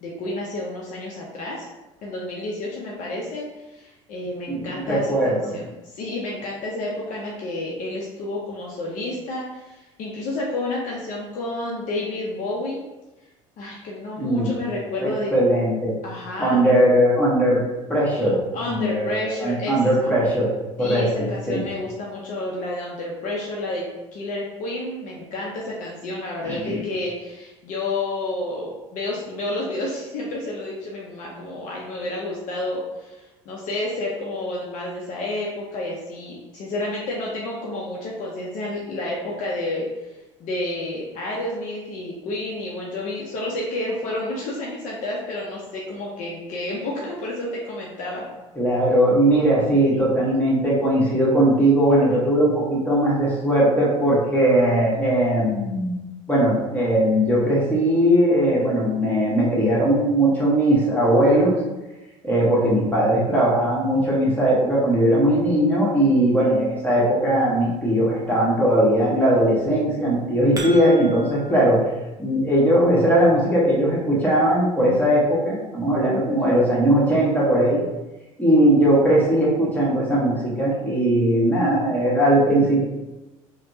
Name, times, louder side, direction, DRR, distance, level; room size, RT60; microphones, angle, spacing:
voice 1, 0.0-1.7 2.0-12.8 13.6-15.3 16.0-16.7 18.5-20.1 20.8-23.8 24.1-40.1 40.4-48.3 76.4-76.5, left 2 dB, 55° left, -3 dB, 0.6 m, -30 dB
voice 2, 4.5-5.5 14.2-14.5 15.0-15.9 16.4-17.6 17.9-18.4 18.6-20.5 20.8-21.6 26.4-26.8 48.6-55.9 56.3-61.5 62.2-71.8 72.2-77.8 78.4-82.9, right 1 dB, 10° left, -6 dB, 1.3 m, -19 dB
sound 1, 70.1-71.6, right 1 dB, 20° right, 0.9 m, -36 dB
3.3 x 2.1 x 2.7 m, 1.1 s
hypercardioid pair, 70°, 16 cm